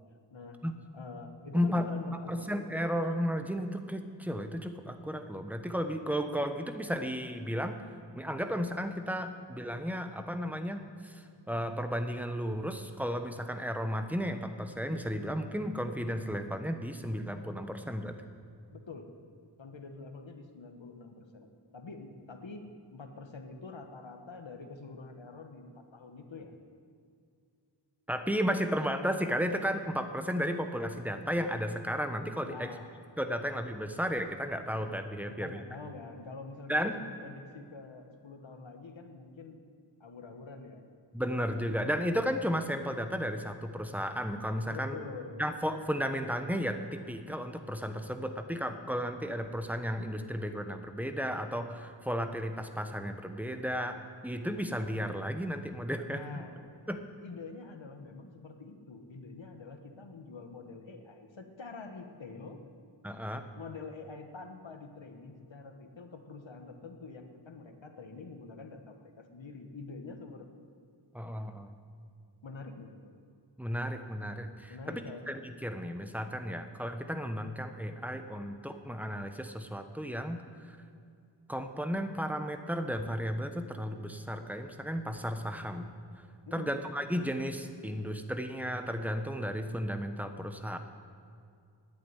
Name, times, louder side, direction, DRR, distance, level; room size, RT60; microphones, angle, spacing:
voice 1, 0.9-2.6 18.7-19.1 19.6-21.5 21.7-22.6 22.9-26.5 32.4-32.9 35.3-39.6 40.0-40.8 44.7-45.4 56.1-56.6 57.2-62.6 63.5-70.5 72.4-73.1 74.7-75.3 86.5-86.7, left 4 dB, 85° left, 5 dB, 1.3 m, -46 dB
voice 2, 1.5-1.9 2.3-7.8 8.1-18.2 28.1-32.7 33.2-35.6 36.7-37.0 41.1-45.0 45.4-56.4 56.9-57.0 63.0-63.4 71.1-71.7 73.6-75.0 75.3-80.8 81.5-85.9 86.5-90.8, equal, 5° right, 7 dB, 1.1 m, -34 dB
10.5 x 8.7 x 9.4 m, 2.3 s
wide cardioid pair, 55°, 45 cm